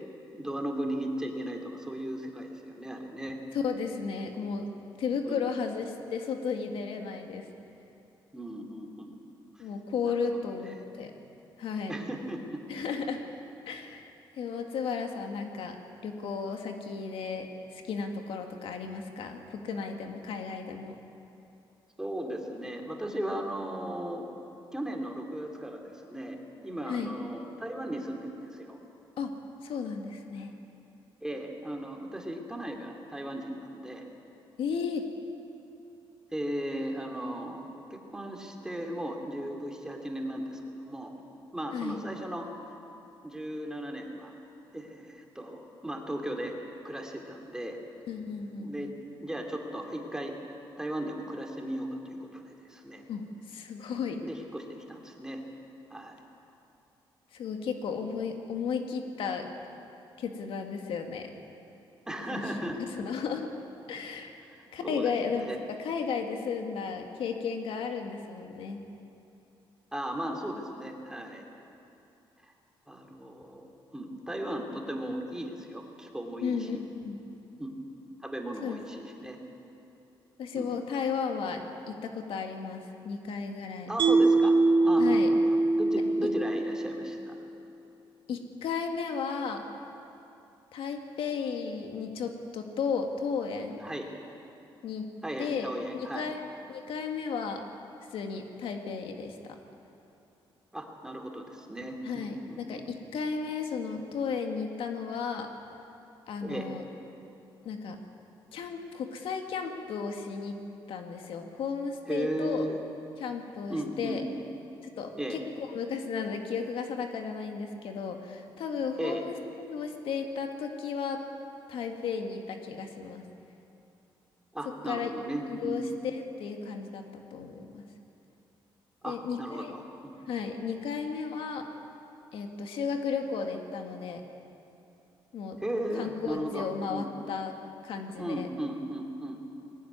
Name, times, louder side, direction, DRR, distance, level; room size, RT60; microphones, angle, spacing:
voice 1, 0.3-3.4 5.2-5.5 8.3-9.2 9.6-9.7 10.0-10.2 10.5-10.7 11.9-12.6 22.0-24.3 24.7-28.8 31.2-34.0 36.3-41.1 41.5-42.8 43.2-44.3 44.7-46.6 46.8-47.8 48.5-48.9 49.2-50.4 50.8-53.0 54.2-55.4 55.9-56.2 62.1-62.8 64.5-65.6 69.9-71.4 72.4-72.5 72.9-76.8 77.6-77.7 78.2-79.4 80.5-80.8 83.9-84.5 84.8-87.3 93.8-94.1 95.2-96.3 100.7-102.8 106.4-106.7 112.1-112.8 113.7-114.4 115.2-115.4 119.0-119.2 124.5-126.0 129.0-130.1 135.6-137.1 138.2-139.4, right 1 dB, 5° right, 2 dB, 2.8 m, -36 dB
voice 2, 3.5-4.6 5.0-7.5 9.6-11.1 11.6-11.9 12.7-13.2 13.7-14.1 14.4-15.8 16.0-21.0 26.9-27.1 29.2-29.3 29.6-30.5 34.6-35.1 41.7-42.0 48.1-48.9 53.1-53.2 53.5-54.2 57.3-59.5 60.2-61.3 62.3-62.4 63.0-63.5 63.9-64.3 64.7-65.5 65.8-68.8 76.4-77.2 78.6-78.8 80.4-83.9 85.0-85.3 88.3-89.6 90.7-93.8 94.8-95.1 95.4-95.7 95.9-96.4 96.7-97.6 98.1-99.4 102.0-105.5 106.3-106.8 107.7-108.0 108.5-110.6 110.9-112.6 113.2-114.2 115.0-121.2 121.7-123.2 124.9-125.1 125.5-125.8 126.1-127.0 127.3-127.8 129.0-129.7 130.3-131.7 132.3-134.2 135.3-135.6 136.0-137.6 137.8-138.5, left 5 dB, 75° left, 4 dB, 2.0 m, -34 dB
Mallet percussion, 84.0-87.3, right 2 dB, 65° right, 1.8 m, -23 dB
21.0 x 18.0 x 9.5 m, 2.8 s
cardioid pair, 125°, 9 cm